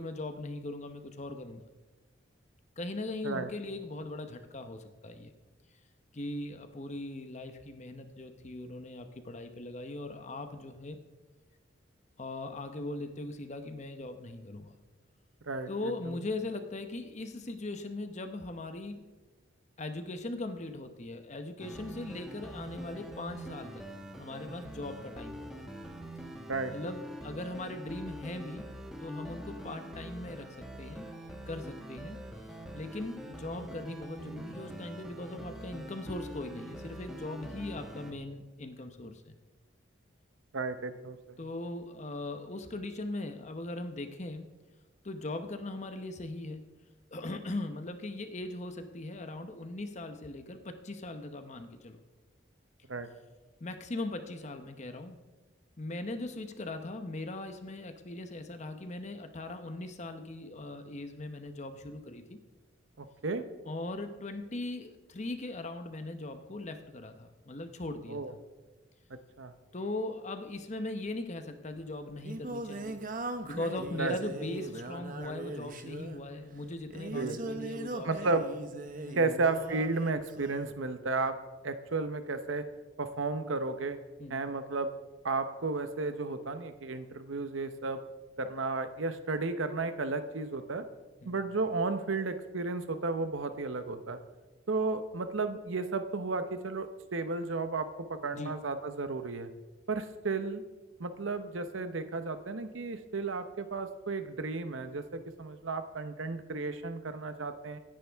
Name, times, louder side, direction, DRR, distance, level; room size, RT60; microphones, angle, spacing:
voice 1, 0.0-1.6 2.8-5.3 6.1-11.0 12.2-14.7 15.7-19.1 19.8-23.8 24.2-25.7 26.7-28.6 29.0-31.1 31.5-32.2 32.7-39.4 41.4-44.5 45.0-46.6 47.1-52.0 53.6-55.2 55.8-62.4 63.7-68.4 69.7-73.0 73.4-78.3 79.0-79.2 84.2-84.4 91.2-91.4 98.3-98.6, left 2 dB, 35° left, 7 dB, 0.9 m, -39 dB
voice 2, 15.5-16.2 26.5-26.7 40.5-41.4 52.9-53.1 63.0-63.4 68.1-68.3 69.1-69.5 74.0-74.2 77.1-77.4 78.0-78.4 79.1-81.3 81.6-82.6 83.0-84.0 84.3-84.9 85.2-88.0 88.4-90.8 91.3-94.2 94.7-96.9 97.1-99.5 99.9-100.6 101.0-107.8, right 3 dB, 80° right, 9 dB, 0.9 m, -33 dB
sound 1, 21.6-38.1, right 1 dB, ahead, 1.3 m, -44 dB
Singing, 71.7-80.8, right 2 dB, 45° right, 1.0 m, -40 dB
25.0 x 10.0 x 3.5 m, 1.2 s
head